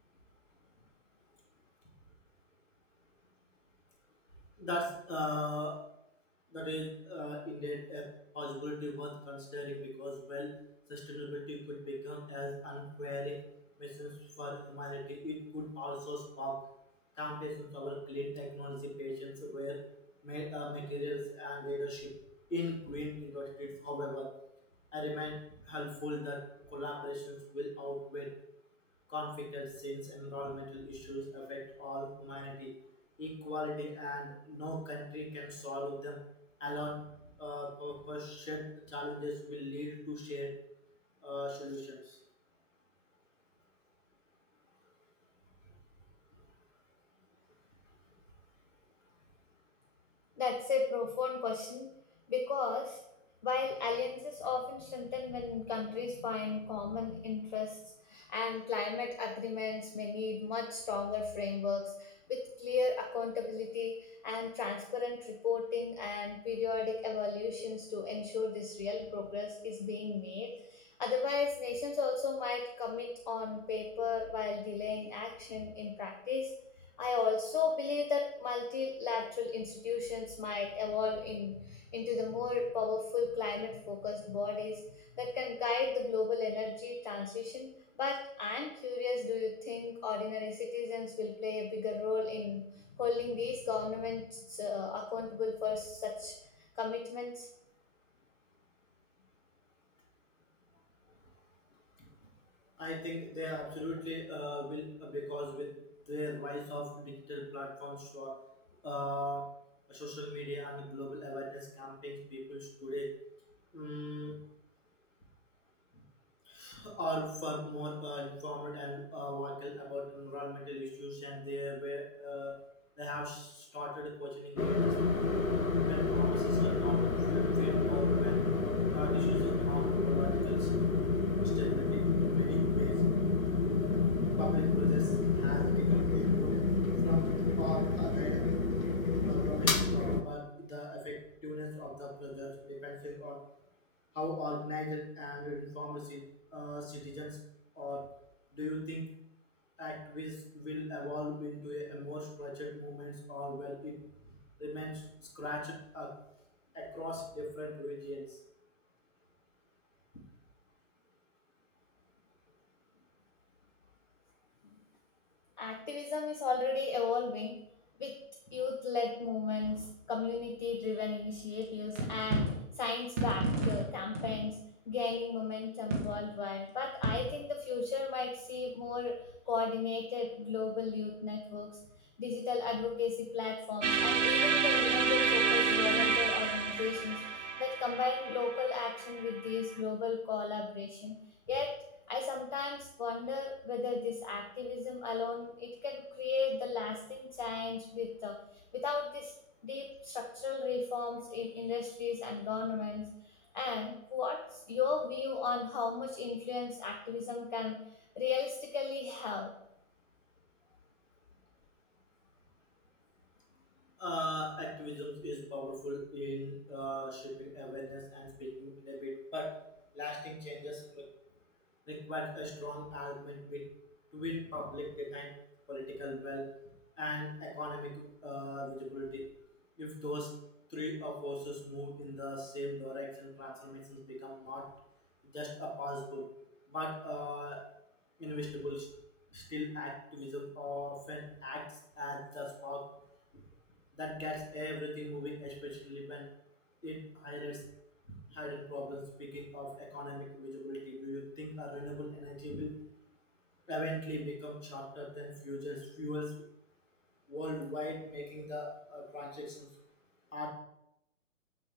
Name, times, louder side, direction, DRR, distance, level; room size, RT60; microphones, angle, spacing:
voice 1, 4.6-5.8 6.5-8.1 8.3-10.5 10.9-13.4 13.8-16.6 17.2-19.8 20.2-22.1 22.5-24.3 24.9-26.4 26.7-28.3 29.1-32.7 33.2-36.2 36.6-37.0 37.4-40.5 41.2-42.2 102.2-102.3 102.8-105.7 106.1-108.3 108.8-109.4 109.9-113.1 113.7-114.4 116.5-122.5 123.0-124.9 125.8-127.0 127.3-128.4 128.9-130.7 131.4-133.0 134.4-136.5 137.0-137.2 137.6-138.4 139.2-141.2 141.4-143.4 144.1-146.2 146.5-147.4 147.8-148.0 148.5-149.1 149.8-153.9 154.6-156.1 156.7-158.4 214.0-219.5 219.9-221.0 221.9-223.6 224.1-225.3 225.7-226.5 227.0-229.2 229.8-230.3 230.7-234.7 235.3-236.2 236.7-237.6 238.2-238.9 239.3-242.8 243.9-246.3 246.8-247.6 248.3-252.7 253.7-256.5 257.3-259.7 260.3-260.5, left 1 dB, 65° left, -1 dB, 2.3 m, -40 dB
voice 2, 50.4-51.9 52.3-53.0 53.4-57.8 58.0-76.5 77.0-87.7 88.0-92.6 93.0-96.3 96.8-97.5 165.6-167.6 168.0-168.1 168.5-174.6 174.9-179.2 179.5-181.7 182.2-191.1 191.5-191.7 192.1-199.3 199.6-207.8 208.2-209.5, left 5 dB, 35° left, 3 dB, 0.5 m, -35 dB
sound 1, 124.6-140.2, left 4 dB, 90° left, 0.8 m, -29 dB
sound 2, 171.6-171.7 171.9-172.6 173.1-174.5 174.9-175.0 175.9-176.2 177.0-177.4, right 1 dB, 10° right, 0.5 m, -32 dB
sound 3, 183.8-189.7, right 5 dB, 65° right, 0.7 m, -30 dB
6.5 x 6.0 x 3.4 m, 0.82 s
figure-of-eight pair, 130°, 40 cm